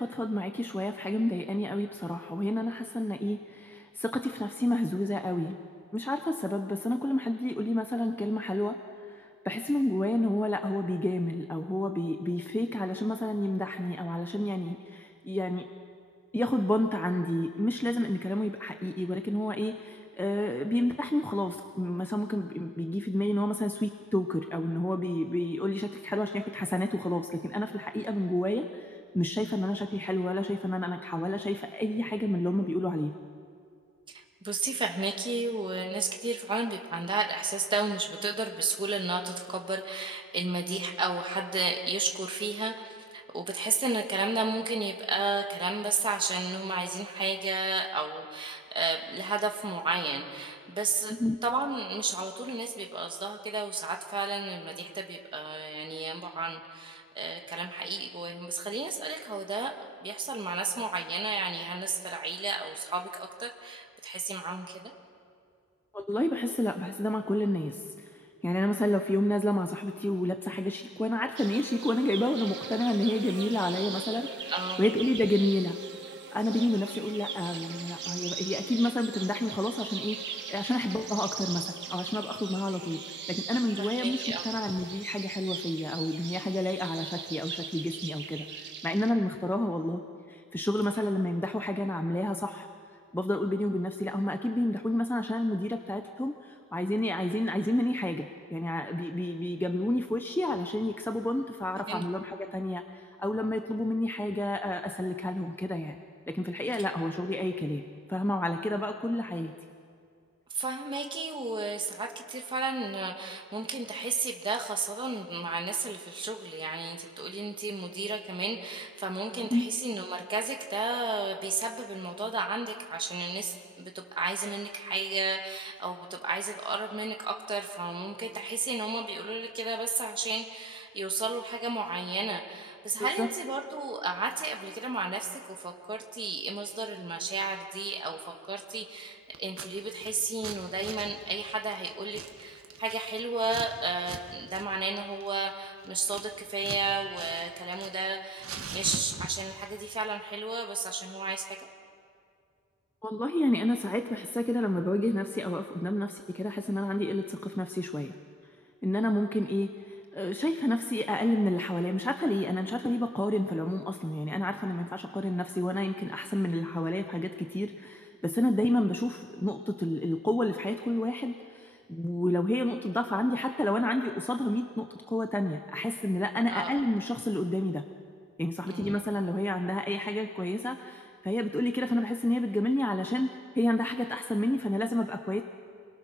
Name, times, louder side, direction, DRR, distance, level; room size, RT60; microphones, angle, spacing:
voice 1, 0.0-5.6 5.9-8.8 9.1-15.7 16.3-33.1 51.1-51.4 65.9-74.5 74.8-75.8 76.3-83.0 83.3-90.0 90.3-92.7 93.1-107.8 108.1-109.5 119.5-119.7 133.0-133.3 153.0-158.1 158.8-177.8 178.4-185.4, left 1 dB, 10° left, 5 dB, 0.7 m, -30 dB
voice 2, 34.1-51.1 51.4-59.7 60.0-64.9 74.5-74.8 83.8-84.5 101.9-102.1 110.5-148.5 148.7-151.7 176.5-176.8 178.7-179.0, right 3 dB, 25° right, 3 dB, 1.6 m, -33 dB
sound 1, 71.4-89.1, right 7 dB, 55° right, 1.5 m, -39 dB
Scissors, 139.3-139.7 140.0-143.7 144.0-144.2 144.5-144.7 145.0-146.9 147.1-148.1 148.4-149.5, right 5 dB, 75° right, 1.7 m, -42 dB
28.0 x 22.0 x 6.2 m, 2.3 s
head